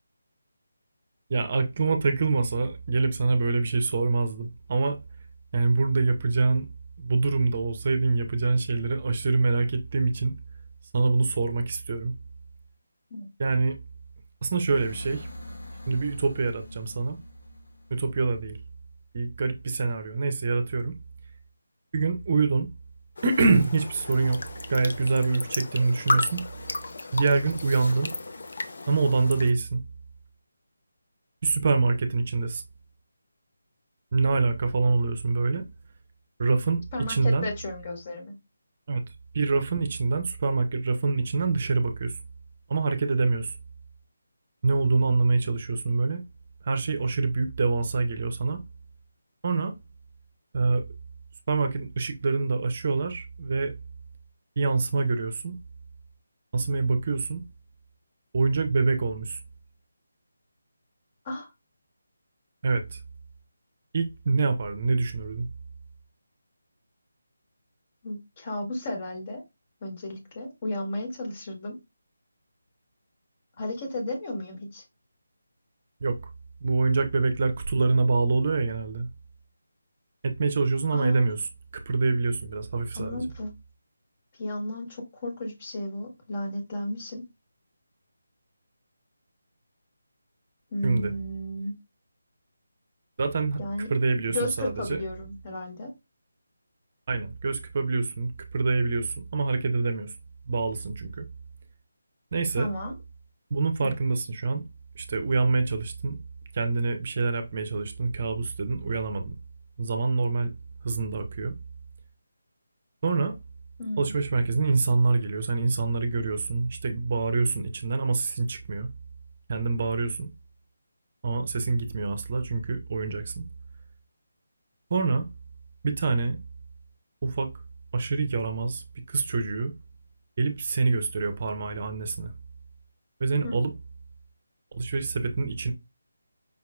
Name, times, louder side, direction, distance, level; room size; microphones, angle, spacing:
voice 1, 1.3-5.0 5.5-6.7 7.0-10.3 10.9-12.1 13.4-13.8 14.4-15.3 15.9-17.2 17.9-18.6 19.1-21.0 21.9-22.7 23.2-24.4 24.7-26.4 27.1-28.1 28.9-29.8 31.4-32.6 34.1-35.6 36.4-36.8 37.1-37.5 38.9-39.0 39.3-42.2 42.7-43.6 44.6-46.2 46.6-48.6 49.4-49.7 50.5-50.8 51.5-53.7 54.6-55.6 56.5-57.4 58.3-59.4 62.6-63.0 63.9-65.5 76.0-76.2 76.6-79.1 80.2-81.5 81.7-83.2 90.8-91.1 93.2-93.6 93.9-95.0 97.1-100.1 100.5-101.3 102.3-102.7 103.5-104.6 104.9-106.2 106.5-109.4 109.8-110.5 110.8-111.6 113.0-113.4 114.0-118.9 119.5-120.3 121.2-123.5 124.9-125.3 125.8-126.4 127.2-127.5 127.9-129.7 130.4-132.3 133.2-133.7 134.7-135.7, right 3 dB, 40° right, 0.6 m, -25 dB
sound 1, 14.7-18.6, left 1 dB, 75° left, 1.4 m, -43 dB
sound 2, 23.2-29.5, left 3 dB, 60° left, 0.6 m, -34 dB
voice 2, 36.9-38.3 61.2-61.5 68.0-69.4 69.8-71.8 73.6-74.8 80.9-81.3 82.9-83.5 84.4-87.2 90.7-91.7 93.6-93.9 94.3-95.9 102.6-102.9 103.8-104.0 113.8-114.1 133.4-133.6, left 1 dB, 35° left, 1.3 m, -33 dB
5.1 x 2.8 x 2.3 m
figure-of-eight pair, 155°, 0 cm